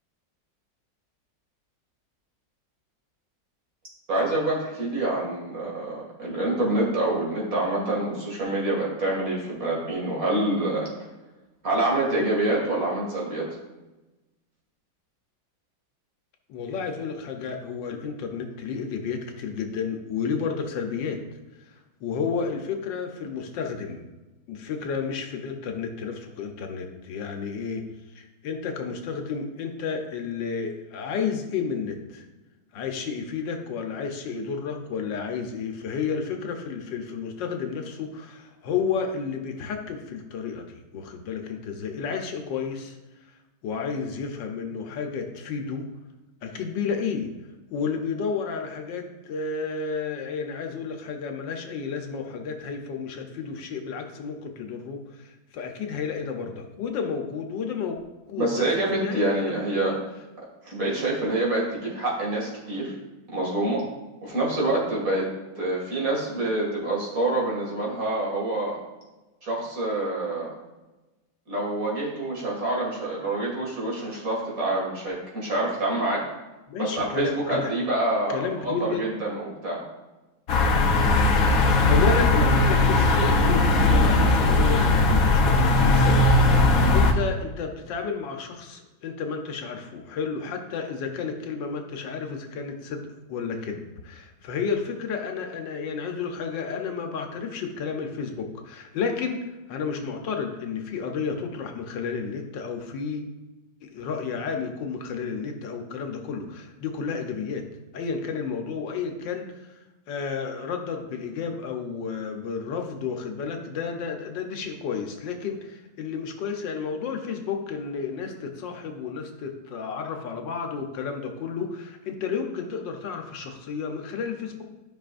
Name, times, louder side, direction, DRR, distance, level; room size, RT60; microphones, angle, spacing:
voice 1, 4.1-10.9 11.6-13.5 58.4-60.0 60.6-62.9 63.3-63.8 64.2-65.3 65.5-68.8 69.4-70.5 71.5-76.2 76.8-79.8, right 2 dB, 50° right, -4 dB, 2.7 m, -26 dB
voice 2, 16.5-21.2 21.6-21.7 22.0-24.0 24.5-27.8 28.1-32.3 32.7-43.0 43.6-45.9 46.4-47.3 47.7-58.0 58.3-58.6 58.9-60.0 76.7-77.7 78.3-79.1 81.4-93.0 93.3-103.2 103.8-107.6 107.9-124.6, left 5 dB, 80° left, 3 dB, 1.6 m, -31 dB
sound 1, 80.5-87.1, left 2 dB, 55° left, 1.2 m, -19 dB
13.0 x 5.6 x 2.5 m, 1.1 s
omnidirectional pair, 2.0 m